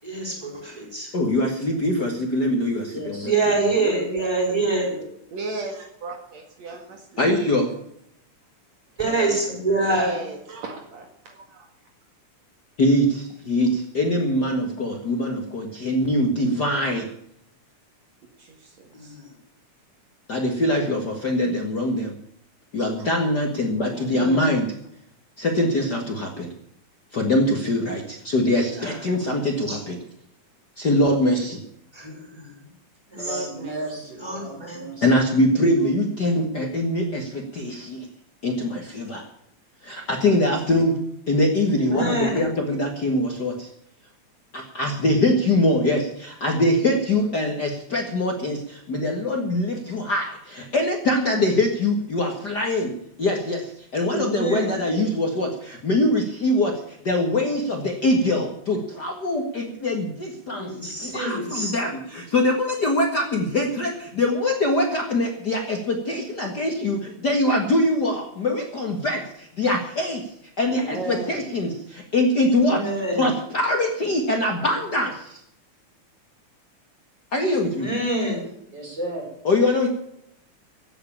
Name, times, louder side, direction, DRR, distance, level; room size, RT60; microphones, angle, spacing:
voice 1, 0.0-1.1 3.2-5.0 9.0-10.2 18.9-19.3 24.1-24.5 28.7-29.0 29.7-29.8 31.9-32.5 33.1-33.5 34.2-34.8 41.9-42.7 54.0-55.0 60.5-61.7 72.6-73.3 77.6-78.5, right 2 dB, 10° right, 0 dB, 4.9 m, -26 dB
voice 2, 1.1-3.3 7.2-7.7 12.8-17.1 20.3-22.2 22.7-24.7 25.4-26.5 27.1-30.0 30.8-31.6 35.0-38.1 38.4-39.3 39.8-41.0 41.3-43.7 44.5-52.9 53.2-60.7 61.0-72.8 73.1-75.4 77.3-77.9 79.5-79.9, left 1 dB, 40° left, 2 dB, 2.0 m, -23 dB
voice 3, 2.9-3.4 3.7-4.3 4.9-5.1 9.0-9.4 9.7-9.9 33.2-35.1 70.7-71.4 78.7-79.3, right 1 dB, 35° right, -1 dB, 6.2 m, -34 dB
voice 4, 5.3-7.7 9.8-11.7 18.4-19.2 23.0-23.1 23.9-24.2 33.1-33.8, right 2 dB, 65° right, 3 dB, 3.0 m, -36 dB
16.0 x 8.7 x 8.7 m, 0.73 s
omnidirectional pair, 3.4 m